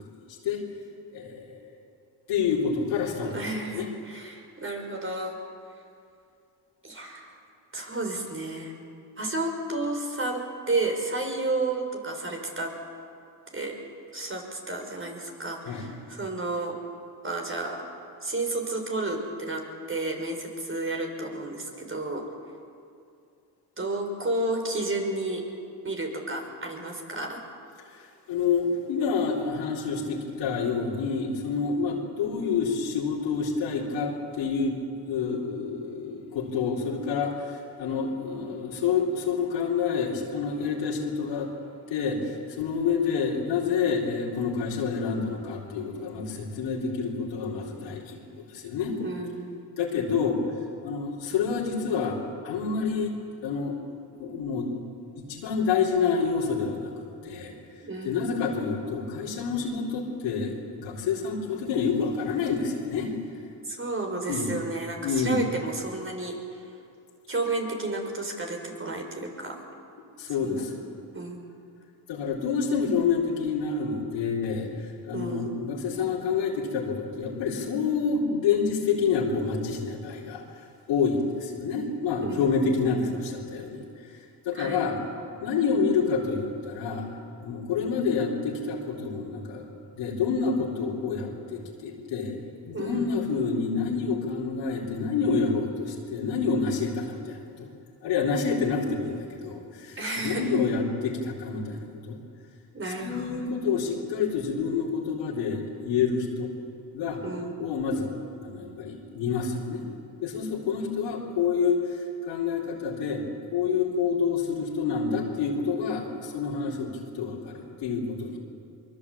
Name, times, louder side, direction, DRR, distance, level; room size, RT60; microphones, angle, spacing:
voice 1, 1.1-1.7 2.3-3.3 3.7-3.9 15.7-15.9 27.9-34.8 35.1-41.5 41.9-49.0 49.8-50.4 50.8-53.1 53.4-54.7 55.2-56.9 57.2-57.5 58.0-63.1 64.3-64.5 65.0-65.4 70.2-70.9 72.1-80.4 80.9-84.1 84.4-85.0 85.4-87.1 87.4-89.7 89.9-92.4 92.7-97.7 98.0-100.0 100.2-102.2 103.0-106.5 106.9-107.2 107.6-109.9 110.2-113.2 113.5-116.9 117.1-118.4, left 5 dB, 80° left, -4 dB, 4.3 m, -28 dB
voice 2, 3.2-5.4 6.8-7.3 7.7-8.7 9.2-12.7 13.5-13.8 14.1-16.8 17.2-17.8 18.2-22.3 23.8-25.5 25.8-27.4 49.0-49.6 49.9-50.1 57.8-58.3 63.6-66.7 67.3-69.6 70.4-70.7 71.1-71.5 75.1-75.5 82.2-82.8 84.5-84.8 92.7-93.4 100.0-100.5 102.7-103.5 107.2-107.7, right 2 dB, 30° right, 2 dB, 6.1 m, -32 dB
23.0 x 22.5 x 8.7 m, 2.5 s
supercardioid pair, 75°, 44 cm